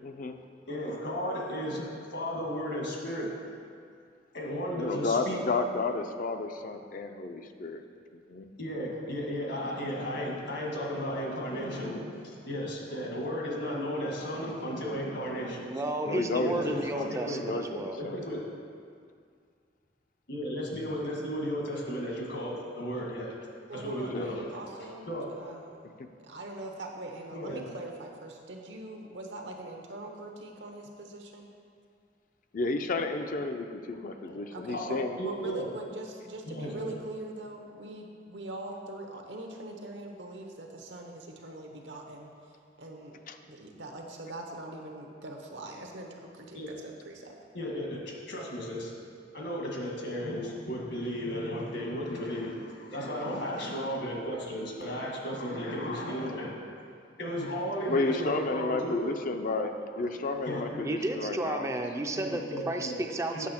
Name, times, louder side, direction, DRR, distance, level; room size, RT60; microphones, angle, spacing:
voice 1, 0.0-0.4 4.8-7.8 8.1-8.5 16.0-17.1 17.4-18.2 24.1-24.3 26.0-26.1 32.5-35.2 43.3-43.4 57.9-61.8, left 3 dB, 50° left, 6 dB, 0.5 m, -32 dB
voice 2, 0.7-1.9 2.1-3.4 4.3-5.4 8.6-15.6 16.4-17.4 18.0-18.4 20.3-23.3 23.7-24.5 24.8-25.3 27.3-27.6 34.2-34.4 34.7-34.9 35.2-35.6 36.4-36.8 46.5-46.7 47.5-48.9 49.3-56.6 57.2-59.1 60.5-60.8 61.1-61.2 62.1-63.0 63.3-63.4, equal, 75° left, -2 dB, 1.7 m, -34 dB
voice 3, 15.7-18.0 60.8-63.5, right 1 dB, 15° right, 4 dB, 0.4 m, -33 dB
voice 4, 23.7-25.9 26.2-31.5 34.5-43.1 43.5-47.4, right 2 dB, 80° right, 2 dB, 1.0 m, -42 dB
8.4 x 6.2 x 4.3 m, 2.2 s
head